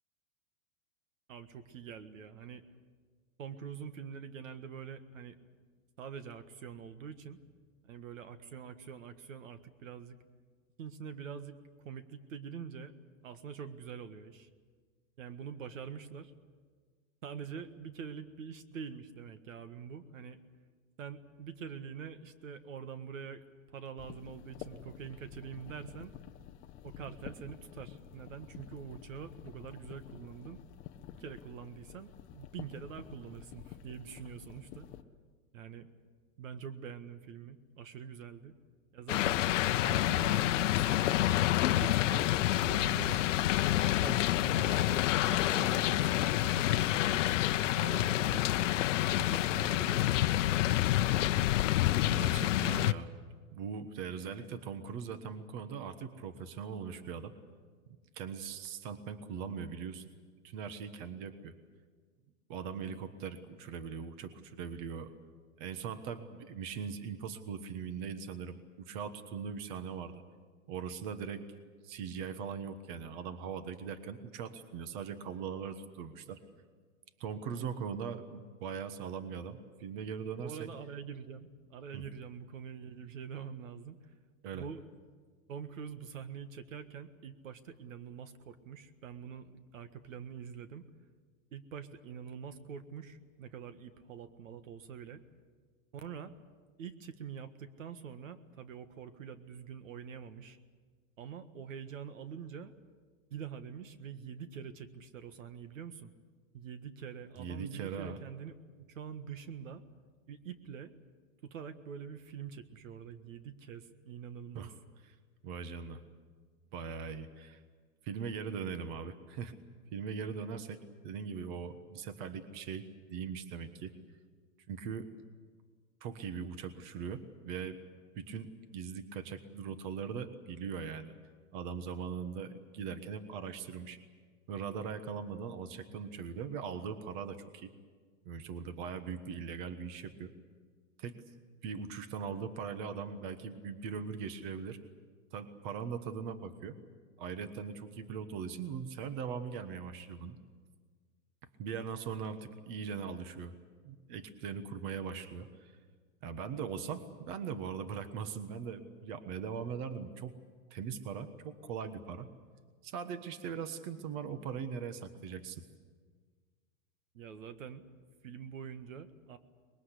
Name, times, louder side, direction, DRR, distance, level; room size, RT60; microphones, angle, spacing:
voice 1, 1.3-2.6 3.4-5.4 6.0-7.4 7.8-10.2 10.8-12.9 13.2-14.5 15.2-16.3 17.2-20.4 21.0-23.4 23.7-26.1 26.8-30.6 31.0-34.9 35.5-35.9 36.4-38.5 38.9-39.4 39.8-42.4 42.6-43.3 43.9-48.7 49.2-50.5 80.4-84.1 84.5-84.8 85.5-90.8 91.5-95.2 95.9-96.3 96.8-100.6 101.2-102.7 103.3-106.1 106.5-109.8 110.3-110.9 111.4-114.7 167.1-167.8 168.2-169.4, right 7 dB, 75° right, 10 dB, 1.7 m, -45 dB
sound 1, 24.0-35.0, left 11 dB, 20° left, 0.7 m, -50 dB
sound 2, 39.1-52.9, left 14 dB, 65° left, 0.8 m, -28 dB
voice 2, 52.0-53.1 53.5-57.3 58.1-60.1 60.4-61.5 62.5-65.1 65.6-70.2 70.7-71.4 71.8-76.4 77.2-80.7 81.9-82.0 84.4-84.7 107.4-108.2 114.5-114.7 115.0-115.2 115.4-116.0 116.7-117.6 118.0-119.5 119.9-123.9 124.7-125.1 126.0-127.8 128.2-131.1 131.5-134.0 134.5-137.7 138.2-140.3 141.0-141.2 141.6-144.8 145.3-146.8 147.2-150.4 151.6-153.5 153.8-155.7 156.2-160.3 160.7-162.3 162.8-165.6, right 6 dB, 35° right, 10 dB, 1.4 m, -40 dB
24.0 x 21.5 x 8.3 m, 1.5 s
supercardioid pair, 160°, 40 cm